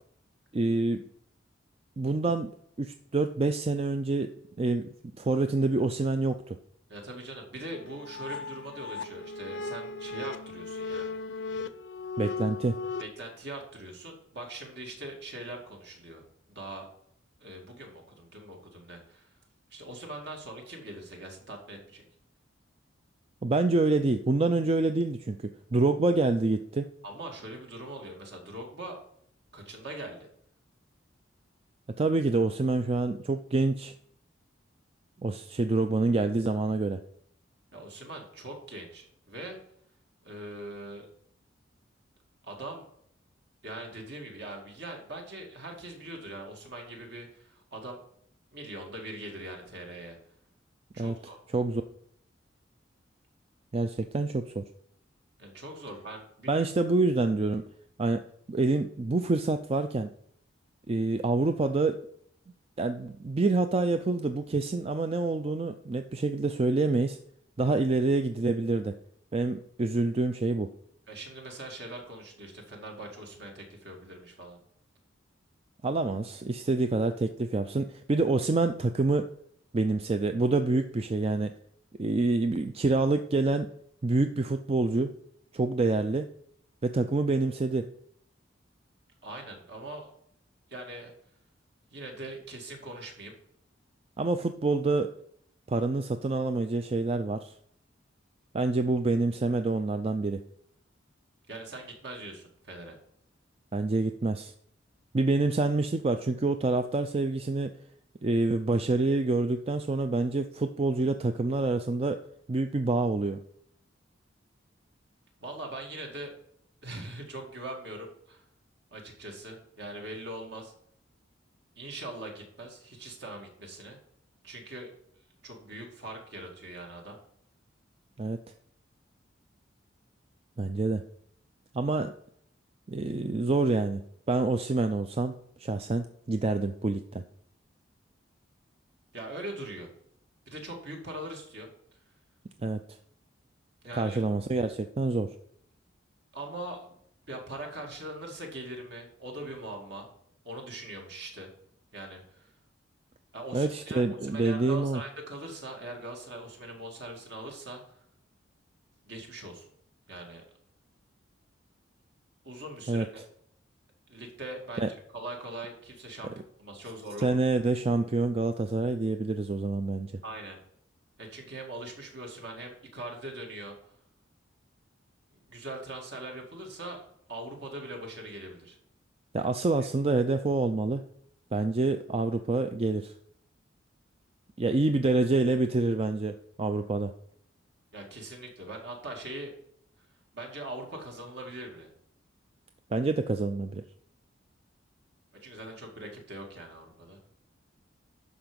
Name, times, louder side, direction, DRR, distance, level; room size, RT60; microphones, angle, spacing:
voice 1, 0.5-1.0 2.0-2.5 2.8-4.3 4.6-4.9 5.2-6.6 12.2-12.8 23.4-26.9 32.0-33.9 35.2-37.0 51.0-51.1 51.5-51.8 53.7-54.6 56.5-57.6 58.0-58.2 58.5-60.1 60.9-62.0 62.8-67.2 67.6-69.0 69.3-70.7 75.8-79.3 79.7-81.5 82.0-83.7 84.0-85.1 85.5-86.3 86.8-87.9 94.2-95.1 95.7-97.5 98.5-100.4 103.7-104.5 105.1-107.7 108.2-112.2 112.5-113.4 128.2-128.4 130.6-131.0 131.7-132.1 132.9-137.2 142.6-142.8 143.9-145.3 153.5-155.0 162.9-163.1 164.8-164.9 167.2-170.1 179.3-181.0 181.5-183.1 184.6-187.1 192.9-193.8, right 3 dB, 30° right, 8 dB, 0.4 m, -27 dB
voice 2, 6.9-11.2 13.0-16.2 16.5-16.9 17.4-19.4 19.7-22.0 27.0-29.0 29.5-30.3 37.7-39.6 40.2-41.1 42.5-42.8 43.6-48.0 48.5-50.2 50.9-51.4 55.4-56.6 71.1-74.6 89.2-90.1 90.7-91.1 91.9-93.4 101.5-103.0 115.4-116.3 116.8-118.4 118.9-120.7 121.8-124.0 124.4-124.9 125.4-127.2 139.1-139.9 140.5-141.7 143.8-144.2 146.3-146.9 147.3-150.1 150.4-151.5 151.9-152.5 153.3-158.0 159.0-159.7 160.1-160.4 162.4-163.2 164.1-166.3 166.6-167.4 170.2-170.6 171.2-173.7 175.5-177.0 177.3-178.8 187.9-189.5 190.3-191.9 195.4-197.2, right 1 dB, 60° right, 1 dB, 2.3 m, -41 dB
sound 1, 7.7-13.0, left 4 dB, 70° left, 0.6 m, -37 dB
12.0 x 4.9 x 5.2 m, 0.66 s
head